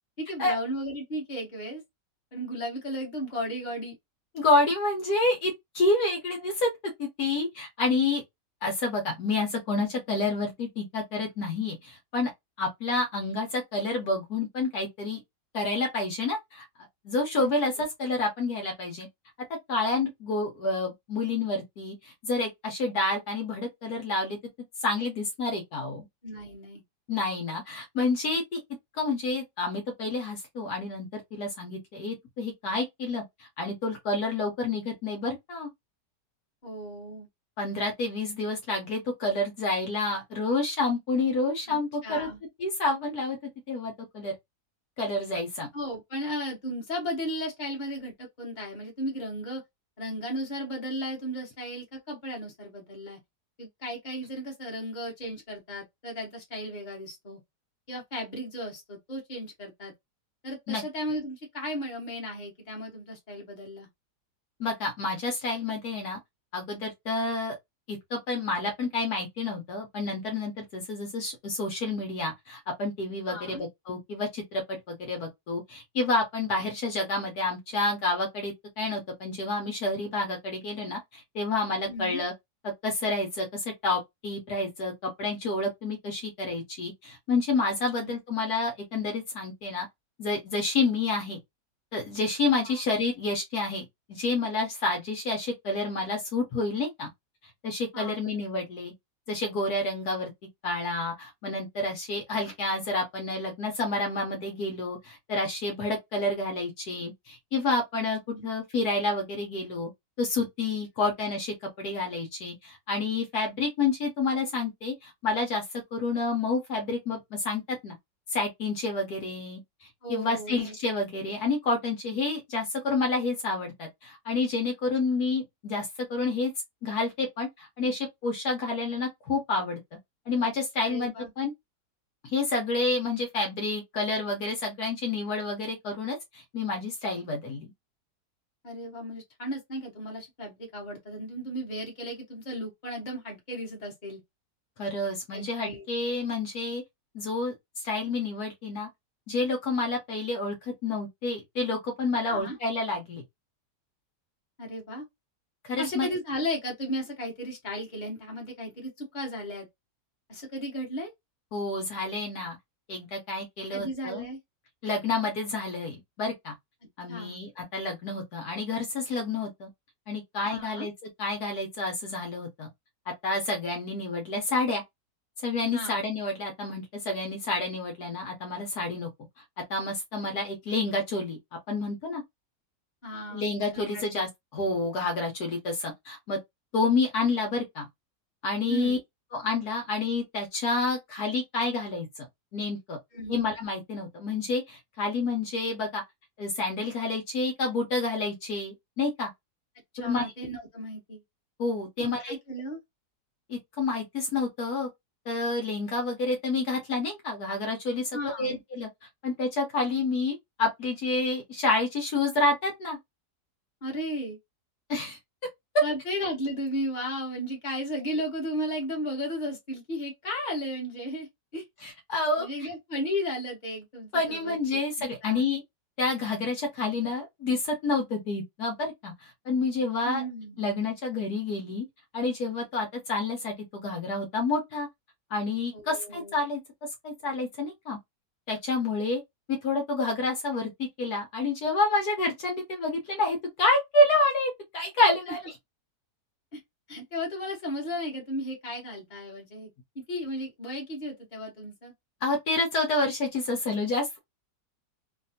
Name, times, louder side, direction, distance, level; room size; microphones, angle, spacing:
voice 1, 0.2-1.8 2.3-4.0 17.4-17.5 26.2-26.8 36.6-37.3 41.7-42.4 45.7-49.6 50.0-53.2 53.6-57.4 57.9-59.9 60.4-63.9 73.3-73.6 81.9-82.2 88.0-88.1 92.6-92.8 97.9-98.2 108.3-108.5 111.0-111.1 120.0-120.7 130.8-131.3 138.6-144.2 145.3-145.9 152.2-152.6 154.6-155.0 155.8-159.7 160.3-161.1 163.7-164.4 167.1-167.4 170.4-170.9 175.7-176.0 183.0-184.0 188.7-189.0 193.1-193.4 199.9-201.2 202.0-202.8 208.1-208.6 213.8-214.4 215.8-221.6 222.4-224.8 225.2-225.4 230.0-230.6 235.7-236.3 245.3-245.4 246.5-246.6 246.9-249.7 249.9-251.9, equal, 30° left, 1.3 m, -35 dB
voice 2, 4.3-6.7 7.0-8.2 8.6-12.3 12.6-15.2 15.5-16.6 17.0-19.1 19.5-24.4 24.8-26.1 27.1-28.6 29.0-35.7 37.6-42.3 42.6-44.3 45.0-45.7 60.7-60.8 64.6-66.2 66.5-67.5 67.9-82.3 82.8-89.9 90.2-91.4 91.9-97.1 97.6-98.9 99.3-100.3 100.6-109.9 110.2-115.6 115.9-118.0 118.3-126.5 126.8-129.8 130.3-131.5 132.2-137.7 144.8-146.8 147.1-148.9 149.3-153.2 155.6-156.1 161.5-162.6 162.9-164.3 164.8-166.5 167.0-169.7 170.1-170.9 171.2-172.7 173.2-174.8 175.4-179.1 179.7-181.4 181.7-182.2 183.3-186.4 186.7-187.9 188.4-189.0 189.3-192.1 192.5-193.0 193.3-196.0 196.4-199.3 200.0-200.3 201.6-202.3 203.5-204.9 205.3-208.9 209.2-213.0 214.9-215.2 221.8-222.5 224.1-225.6 226.0-230.2 230.6-231.9 232.1-234.9 235.3-236.6 237.0-238.0 238.5-239.2 239.5-245.4 252.2-254.2, left 3 dB, 70° left, 1.3 m, -29 dB
3.3 x 2.3 x 2.6 m
omnidirectional pair, 1.8 m